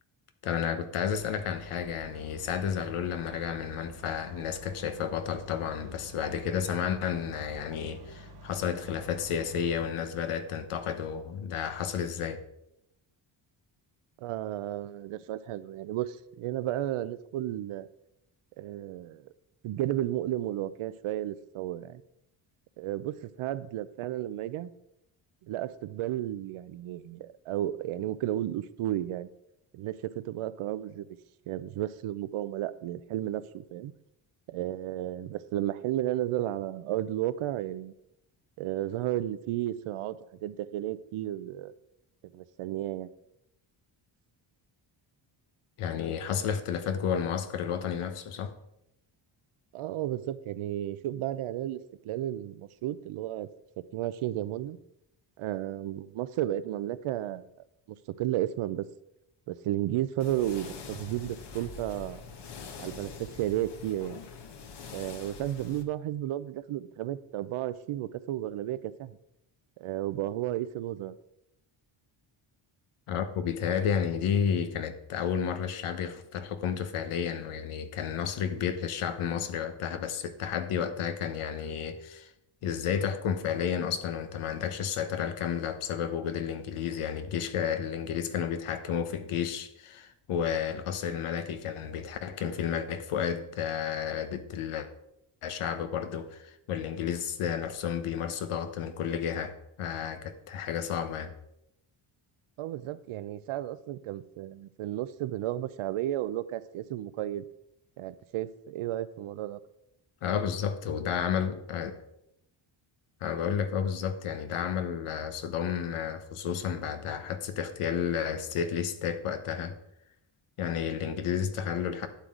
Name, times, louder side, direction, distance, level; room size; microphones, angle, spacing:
voice 1, 0.4-12.4 45.8-48.5 73.1-82.3 82.6-94.9 95.4-101.3 110.2-112.0 113.2-119.7 120.6-122.1, left 8 dB, 85° left, 1.2 m, -31 dB
sound 1, 1.1-9.9, equal, 50° right, 1.2 m, -49 dB
voice 2, 14.2-17.9 18.6-19.3 19.6-22.0 22.8-24.7 25.5-29.3 29.7-31.1 31.5-33.9 34.5-37.9 38.6-41.7 42.3-43.1 49.7-53.5 53.9-54.8 55.4-57.5 58.2-58.9 59.5-62.2 62.8-64.2 64.9-69.2 69.8-71.2 102.6-107.4 108.0-109.6, right 13 dB, 85° right, 0.7 m, -33 dB
sound 2, 60.2-65.8, left 5 dB, 55° left, 1.2 m, -45 dB
11.5 x 7.7 x 3.8 m
cardioid pair, 95°, 49 cm